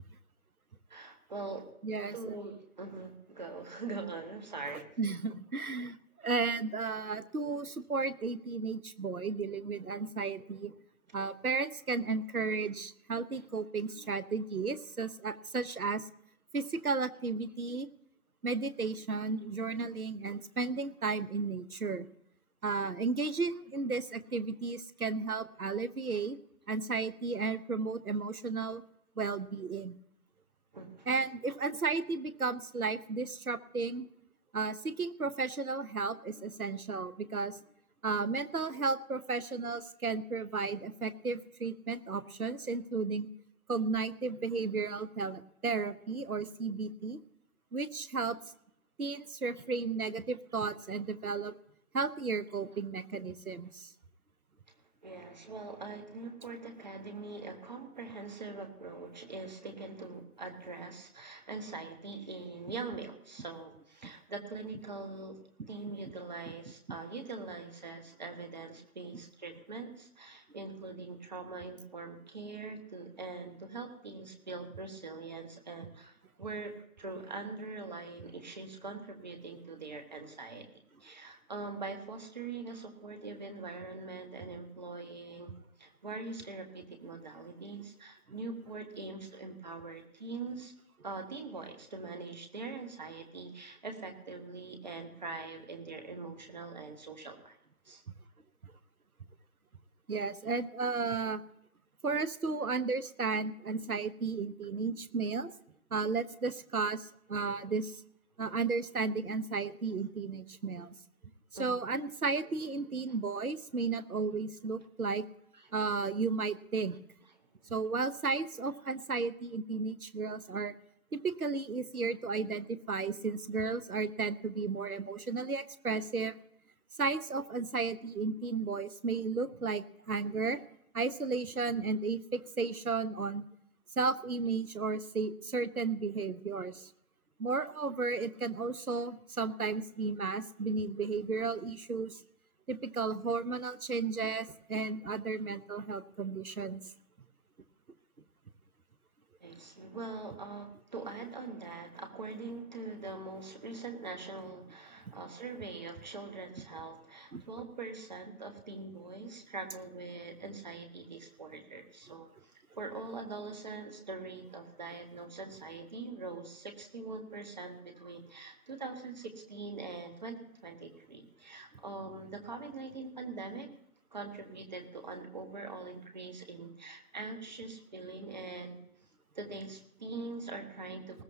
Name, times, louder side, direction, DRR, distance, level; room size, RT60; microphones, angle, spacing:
voice 1, 0.9-1.7 2.1-4.9 13.3-13.4 14.0-14.1 30.7-31.1 55.0-65.4 65.7-80.7 81.0-85.5 85.8-90.7 91.0-97.6 97.8-98.0 111.5-111.7 115.5-115.7 149.4-173.7 174.1-178.8 179.3-181.2, right 3 dB, 30° right, 5 dB, 1.6 m, -43 dB
voice 2, 1.8-2.3 4.7-10.7 11.1-16.1 16.5-17.9 18.4-22.1 22.6-26.4 26.7-28.8 29.2-30.0 31.1-34.1 34.5-37.6 38.0-43.3 43.7-47.2 47.7-48.4 49.0-51.5 51.9-53.9 98.6-98.7 100.1-101.4 102.0-105.5 105.9-108.0 108.4-110.9 111.6-115.3 115.7-117.0 117.7-120.7 121.1-126.4 127.0-130.6 130.9-133.4 134.0-136.9 137.4-142.2 142.7-146.8 157.3-157.4, right 4 dB, 80° right, 15 dB, 1.0 m, -34 dB
20.0 x 15.0 x 2.8 m, 0.75 s
figure-of-eight pair, 160°, 43 cm